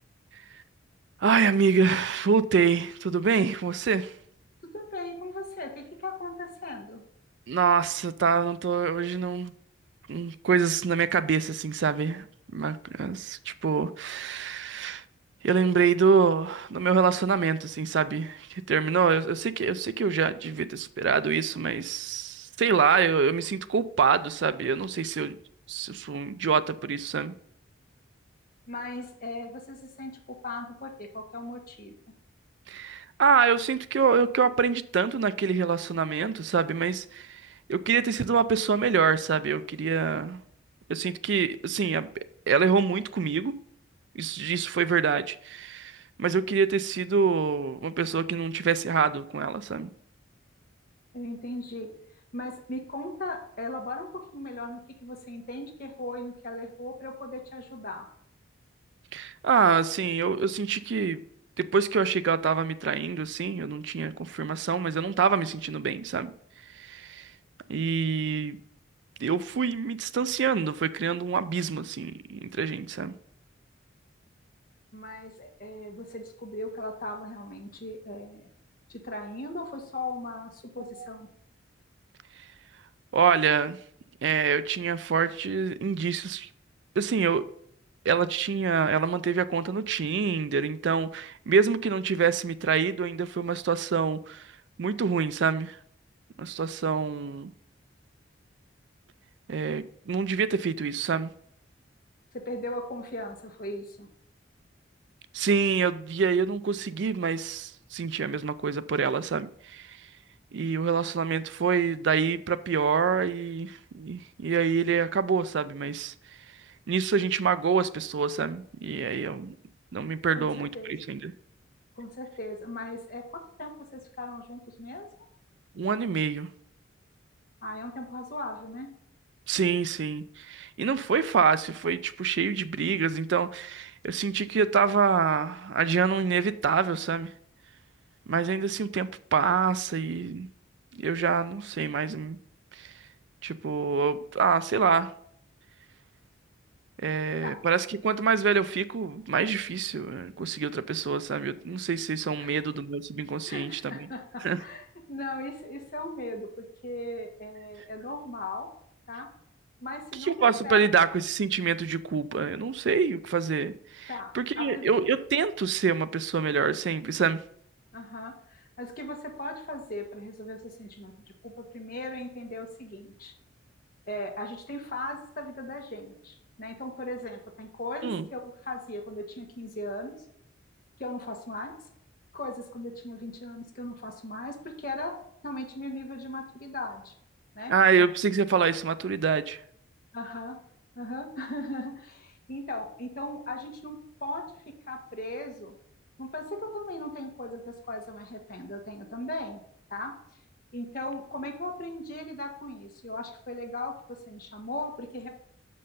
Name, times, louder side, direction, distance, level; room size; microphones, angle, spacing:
voice 1, 1.2-4.1 7.5-9.5 10.1-12.3 12.5-15.0 15.4-25.4 25.7-27.3 32.7-37.4 37.7-40.4 40.9-42.1 42.5-43.6 44.1-49.9 59.1-61.2 61.6-66.3 66.8-67.3 67.7-68.6 69.2-73.1 83.1-83.8 84.2-86.5 87.0-87.5 88.1-94.4 94.8-95.8 96.4-97.5 99.5-101.3 105.3-109.9 110.5-116.1 116.9-119.5 119.9-121.3 125.8-126.5 129.5-137.3 138.3-140.5 140.9-142.4 142.8-142.9 143.4-145.1 147.0-154.1 154.4-154.6 160.3-167.4 178.0-178.3 187.7-189.6, right 6 dB, 70° right, 0.4 m, -26 dB
voice 2, 4.6-7.0 28.7-31.9 51.1-51.9 52.3-58.1 74.9-78.5 78.9-81.3 102.3-104.1 120.3-120.5 120.7-120.9 121.9-125.1 127.6-128.9 147.4-147.5 152.4-152.6 153.5-158.7 159.1-159.3 159.8-160.9 164.1-164.8 167.9-171.1 171.4-173.3 174.1-180.1 181.0-181.8 182.3-185.2 185.4-187.1 187.5-187.7 190.1-190.6 190.9-194.5 194.9-195.7 196.2-199.6 199.9-200.1 200.7-205.3, left 1 dB, 45° left, 1.4 m, -37 dB
6.6 x 5.4 x 5.5 m
head